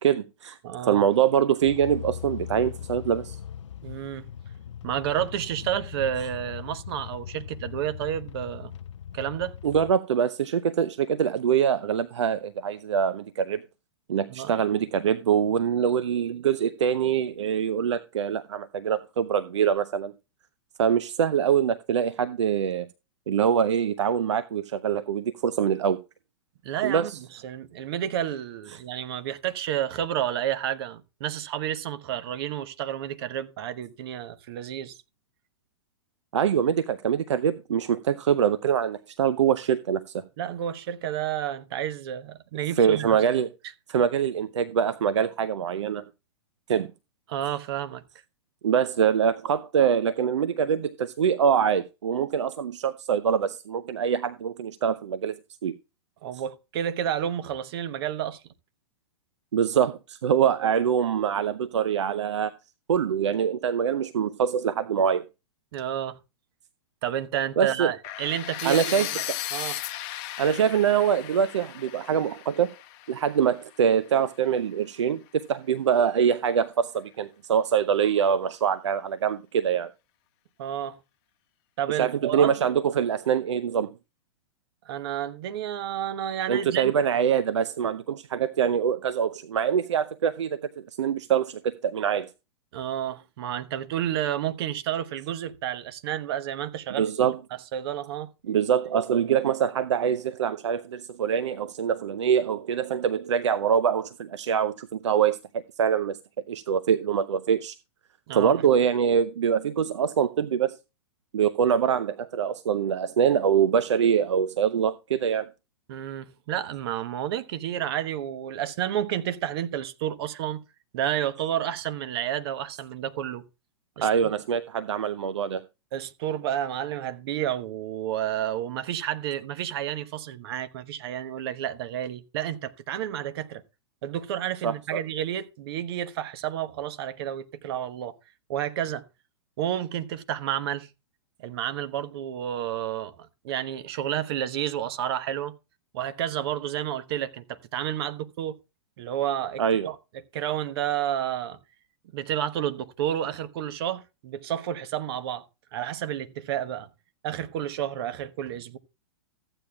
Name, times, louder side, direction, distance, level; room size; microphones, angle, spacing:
voice 1, 0.0-3.4 9.6-13.6 14.1-20.1 20.8-22.9 23.3-26.0 26.8-27.2 28.7-28.8 36.3-40.2 42.8-43.5 43.9-46.0 46.7-46.9 48.6-55.3 55.6-55.8 59.5-62.5 62.9-65.3 67.6-67.9 68.6-69.4 70.4-72.7 73.1-79.9 82.0-83.9 86.5-92.3 97.0-97.4 98.5-106.2 106.5-107.8 108.3-110.8 111.3-115.5 124.0-125.6 134.6-135.0 149.6-149.9, right 8 dB, 75° right, 0.6 m, -24 dB
voice 2, 0.6-1.0 3.8-4.3 4.8-8.7 9.1-9.5 14.3-14.5 26.6-27.1 27.4-35.0 40.4-43.2 47.3-48.0 56.2-58.4 65.7-66.2 67.0-69.2 69.5-69.8 80.6-81.0 81.8-82.5 84.8-86.9 92.7-97.1 97.7-98.3 108.3-108.7 115.9-120.6 120.9-123.4 124.0-124.3 125.9-133.6 134.0-138.1 138.5-139.0 139.6-140.9 141.4-145.6 145.9-148.6 149.0-150.0 150.3-151.6 152.1-155.4 155.7-156.9 157.2-158.8, right 11 dB, 55° right, 1.1 m, -30 dB
sound 1, 1.6-9.9, left 9 dB, 80° left, 0.5 m, -39 dB
sound 2, 68.0-74.0, left 13 dB, 40° left, 0.8 m, -36 dB
14.5 x 8.9 x 2.3 m
hypercardioid pair, 110°, 15 cm